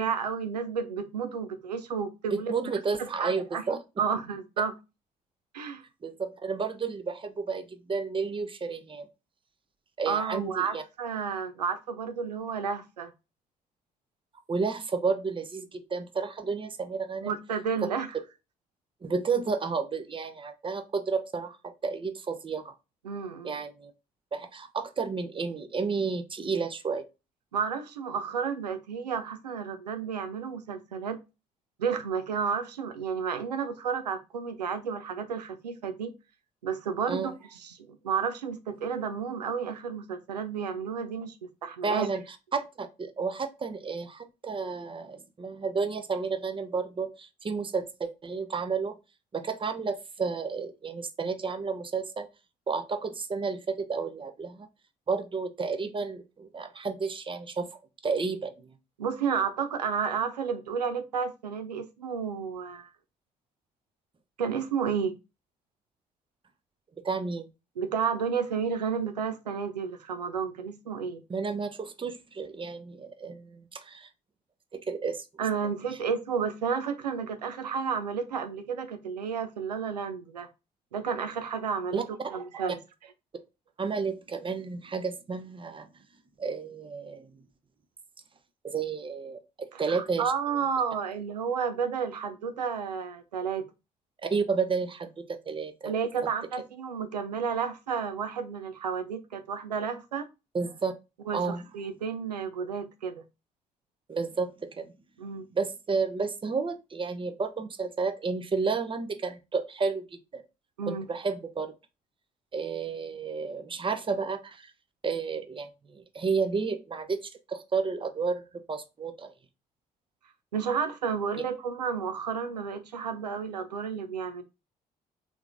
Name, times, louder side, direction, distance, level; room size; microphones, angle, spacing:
voice 1, 0.0-2.5 3.0-3.6 4.0-4.7 5.5-5.8 10.1-13.1 17.2-18.1 23.0-23.5 27.5-31.2 31.8-36.1 36.6-41.3 41.6-42.1 59.0-62.9 64.4-65.2 67.8-71.2 75.4-80.5 80.9-82.8 89.7-93.6 95.9-100.3 101.3-103.2 105.2-105.5 110.8-111.1 120.5-124.4, right 6 dB, 85° right, 0.4 m, -31 dB
voice 2, 2.5-3.8 6.0-9.1 10.0-10.8 14.5-17.3 17.8-17.9 19.0-22.7 23.4-23.9 24.3-27.1 37.1-37.3 41.8-42.2 42.5-49.0 49.3-52.3 52.7-54.7 55.1-58.7 67.0-67.5 71.3-74.1 74.7-75.2 81.9-82.0 83.8-85.9 86.4-87.3 88.6-90.2 94.2-95.9 100.5-100.9 101.3-101.6 104.1-104.9 105.5-110.0 110.3-110.4 110.9-111.7 112.5-114.7 115.0-119.3, right 5 dB, 25° right, 0.7 m, -31 dB
3.5 x 3.3 x 2.4 m
figure-of-eight pair, 45°, 20 cm